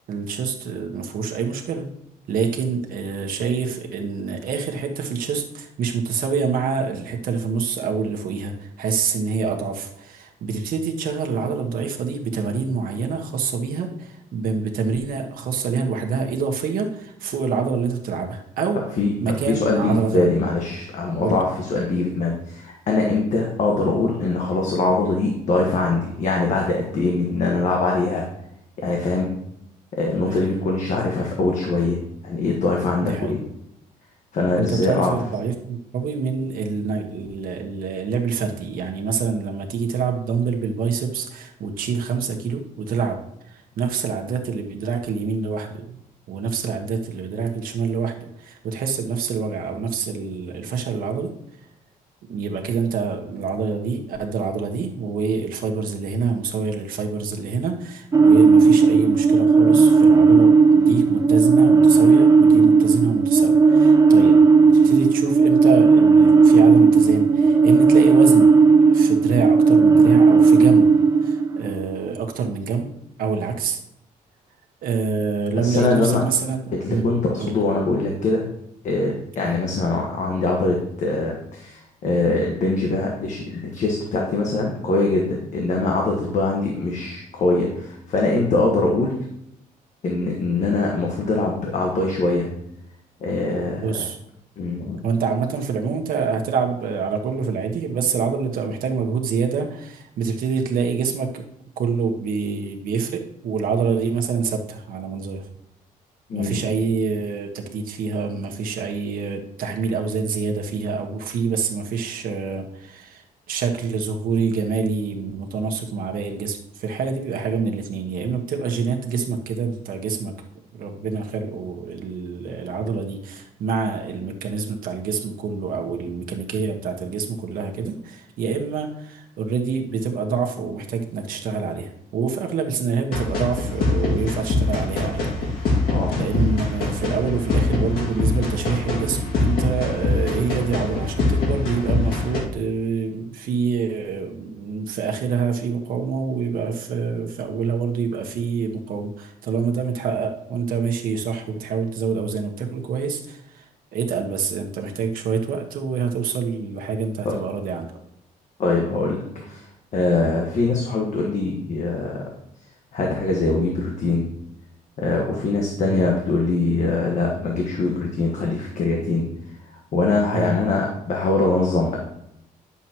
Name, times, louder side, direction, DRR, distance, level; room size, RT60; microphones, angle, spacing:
voice 1, 0.1-1.8 2.3-18.8 19.2-20.3 21.2-21.4 30.3-30.6 33.0-33.4 34.6-43.2 43.4-46.0 46.3-51.3 52.3-68.5 68.9-70.9 71.2-72.9 73.2-73.8 74.8-77.1 77.4-77.5 79.4-79.6 93.7-94.2 95.0-101.4 101.8-105.5 106.3-120.3 120.7-135.8 136.2-153.7 153.9-157.9 165.8-166.1 170.3-170.6, right 5 dB, 70° right, 2 dB, 1.4 m, -26 dB
voice 2, 19.0-28.3 28.8-29.4 29.9-33.4 34.3-35.1 75.6-76.2 76.8-78.5 78.8-89.2 90.0-92.5 93.2-94.1 94.6-95.0 106.3-106.6 135.9-136.2 157.2-157.3 158.6-159.6 159.9-162.3 162.9-164.3 165.0-169.3 169.9-172.0, left 3 dB, 55° left, 0 dB, 1.4 m, -22 dB
sound 1, 58.1-72.2, right 4 dB, 20° right, 0.6 m, -14 dB
sound 2, 133.1-142.4, left 3 dB, 85° left, 2.2 m, -23 dB
11.0 x 7.1 x 3.0 m, 0.77 s
cardioid pair, 140°, 15 cm